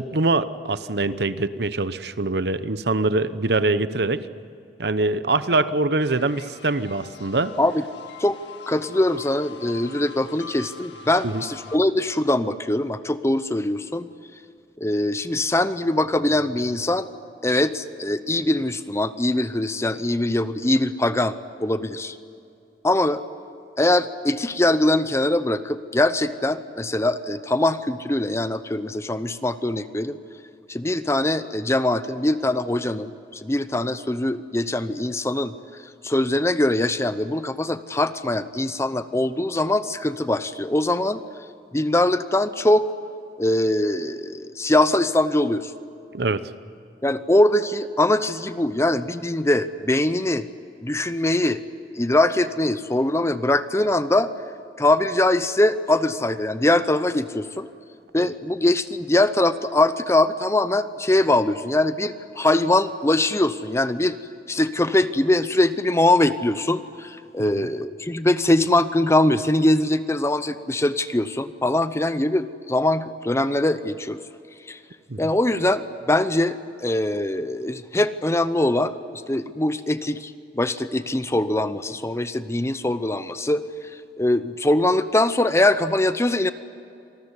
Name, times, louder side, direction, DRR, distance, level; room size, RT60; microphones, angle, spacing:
voice 1, 0.0-4.3 4.8-7.5 11.2-11.4 46.1-46.5 67.4-67.7 75.1-75.3, right 2 dB, 65° right, 13 dB, 0.9 m, -24 dB
sound 1, 6.0-11.8, left 5 dB, 85° left, 1.8 m, -43 dB
voice 2, 8.7-14.1 14.8-17.1 17.4-22.1 22.8-23.2 23.8-30.2 30.7-35.5 36.0-41.2 41.7-42.9 43.4-45.7 47.0-50.5 50.8-51.6 52.0-54.3 54.8-57.7 58.1-64.2 64.5-74.2 74.7-74.8 75.2-78.9 79.3-80.3 80.6-83.6 84.2-86.5, left 1 dB, 15° left, 12 dB, 0.8 m, -22 dB
27.5 x 20.0 x 9.8 m, 2.6 s
head